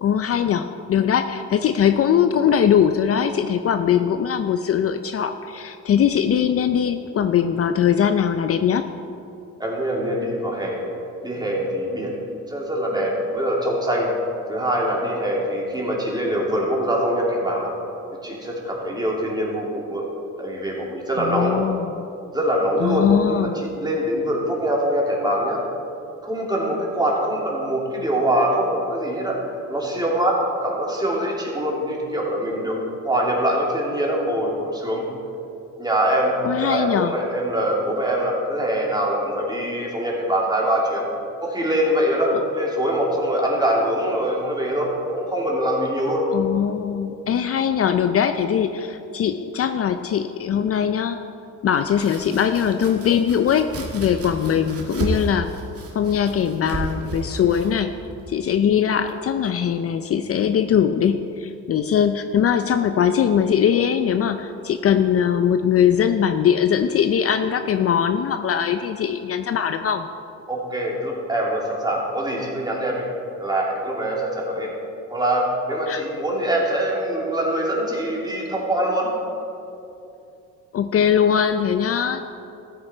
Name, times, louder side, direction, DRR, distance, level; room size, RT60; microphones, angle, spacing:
voice 1, 0.0-8.9 21.2-22.1 22.8-23.5 36.4-37.1 42.3-42.4 46.3-51.2 51.6-55.5 55.9-57.9 58.3-70.1 75.9-76.0 80.7-82.2, left 8 dB, 50° left, 9 dB, 0.5 m, -21 dB
voice 2, 9.6-10.8 11.2-12.1 12.5-14.1 14.5-17.7 18.2-20.0 20.4-21.5 22.3-25.6 26.2-29.4 29.7-32.8 33.0-35.0 35.8-41.1 41.4-46.2 70.5-73.1 73.4-74.7 75.1-79.1, right 1 dB, 15° right, -3 dB, 2.9 m, -23 dB
Domestic sounds home sounds, 51.7-59.4, right 2 dB, 50° right, 2.3 m, -33 dB
14.0 x 8.9 x 4.4 m, 2.7 s
cardioid pair, 90°, 30 cm